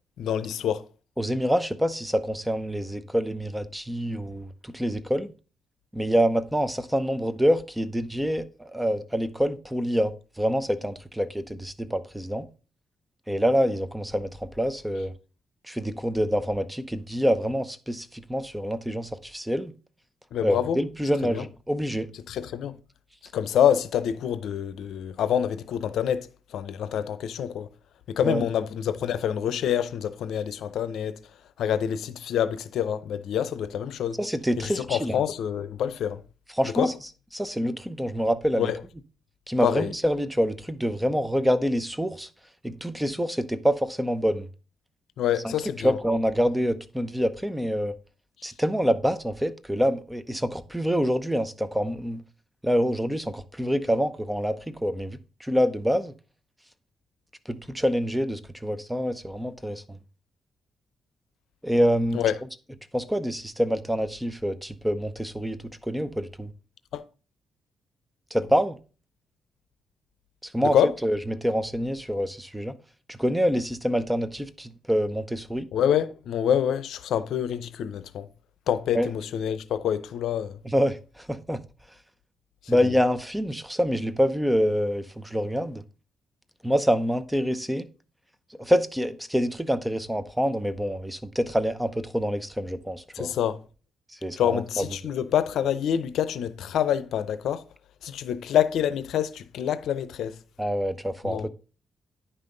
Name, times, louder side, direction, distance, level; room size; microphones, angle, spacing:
voice 1, 0.2-0.8 20.3-20.8 21.2-21.4 22.3-22.8 23.3-27.7 28.1-31.2 31.6-34.2 34.6-36.2 36.7-36.9 38.6-38.8 39.6-39.9 45.2-46.0 62.1-62.3 66.9-67.0 70.6-70.9 75.7-78.3 78.7-80.6 82.6-82.8 93.1-93.6 94.4-97.6 98.0-100.4 101.2-101.5, left 9 dB, 80° left, 0.6 m, -26 dB
voice 2, 1.2-5.3 5.9-12.5 13.3-15.1 15.7-19.7 20.4-22.1 28.2-28.4 34.2-35.2 36.6-36.9 37.3-38.7 39.5-42.3 42.6-44.5 45.4-45.5 45.8-47.9 48.4-52.2 52.6-56.1 57.5-60.0 61.6-62.2 62.9-66.5 68.3-68.8 70.4-70.8 71.0-72.8 73.1-75.7 78.9-79.1 80.6-81.6 82.7-85.8 86.6-87.9 88.6-93.3 94.2-94.8 100.6-101.5, equal, 5° right, 0.7 m, -26 dB
9.9 x 5.6 x 3.9 m
cardioid pair, 105°, 0 cm